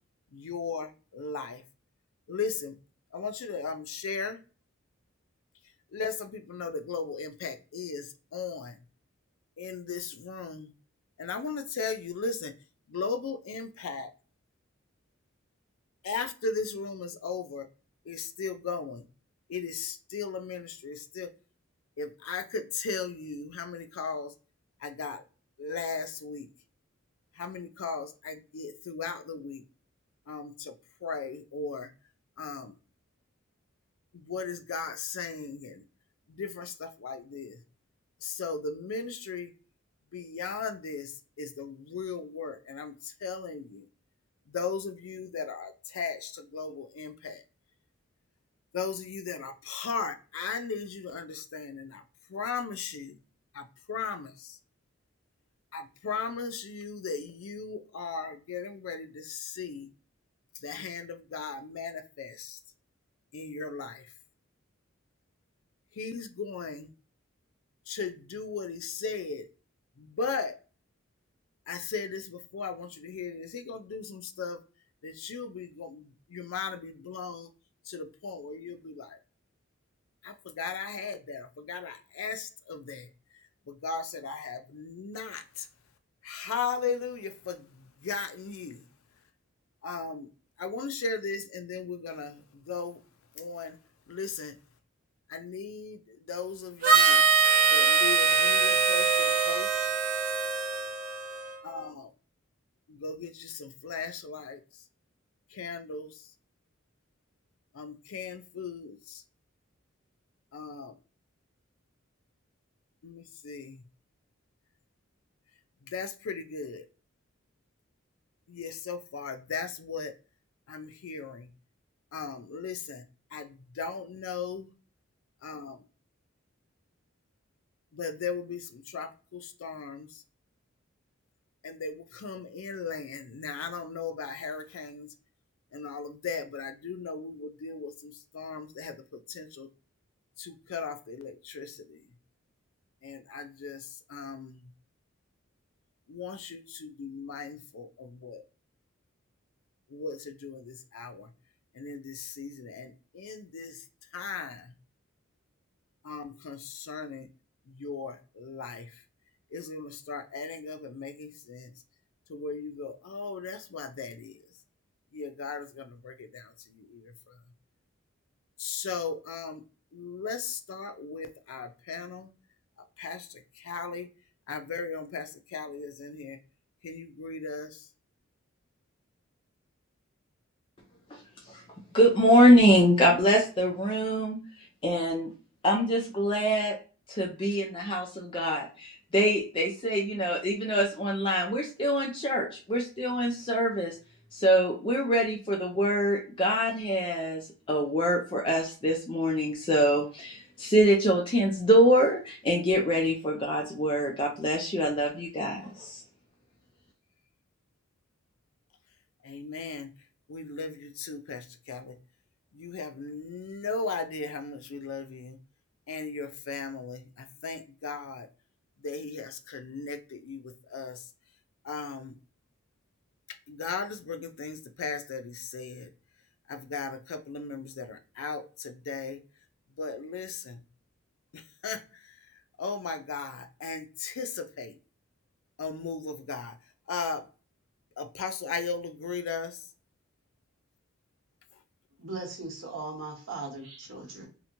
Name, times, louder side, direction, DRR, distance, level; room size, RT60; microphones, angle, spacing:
voice 1, 0.3-1.6 2.3-2.7 3.1-4.4 5.9-8.8 9.6-10.7 11.2-12.5 12.9-14.1 16.0-17.7 18.1-19.0 19.5-21.3 22.0-24.3 24.8-25.2 25.6-26.5 27.4-29.6 30.3-30.7 31.0-31.9 32.4-32.7 34.1-35.8 36.3-37.6 38.2-39.5 40.1-41.1 41.4-42.9 43.2-43.8 44.5-47.4 48.7-52.0 52.3-53.1 53.5-54.6 55.7-59.9 60.6-62.6 63.3-64.0 66.0-66.9 67.9-69.5 70.0-70.6 71.7-74.6 75.0-76.0 76.3-77.5 77.9-79.2 80.2-83.1 83.7-85.6 86.2-87.6 88.0-88.8 89.8-90.3 90.6-93.0 93.4-93.8 94.1-94.5 95.3-97.2 97.7-99.9 101.6-102.1 102.9-104.6 105.5-106.1 107.8-109.2 110.5-110.9 113.0-113.8 115.9-116.9 118.5-120.1 120.7-121.5 122.1-123.0 123.3-124.7 125.4-125.8 127.9-130.1 131.6-135.1 135.7-138.9 139.3-139.7 140.4-142.0 143.0-143.8 144.1-144.6 146.1-148.4 149.9-151.3 151.8-153.8 154.1-154.6 156.0-157.3 157.8-158.9 159.5-161.7 162.3-164.3 165.1-166.5 166.8-167.1 168.6-169.6 169.9-172.3 173.0-173.3 173.6-174.1 174.5-176.4 176.8-177.7 209.2-209.9 210.3-211.9 212.5-215.4 215.9-217.0 217.4-218.3 218.8-220.4 220.7-221.0 221.6-222.1 223.5-225.9 226.5-229.2 229.8-230.6 231.3-231.8 232.6-234.8 235.6-236.5 236.9-237.3 238.0-239.6, left 5 dB, 80° left, 10 dB, 0.4 m, -37 dB
Harmonica, 96.8-101.6, right 5 dB, 40° right, 0.5 m, -23 dB
voice 2, 181.9-184.4 184.8-185.3 185.6-186.8 187.1-193.9 194.3-206.0, equal, 25° left, 1 dB, 0.4 m, -24 dB
voice 3, 242.0-244.3, right 3 dB, 70° right, 0 dB, 1.1 m, -38 dB
2.9 x 2.1 x 2.6 m, 0.34 s
head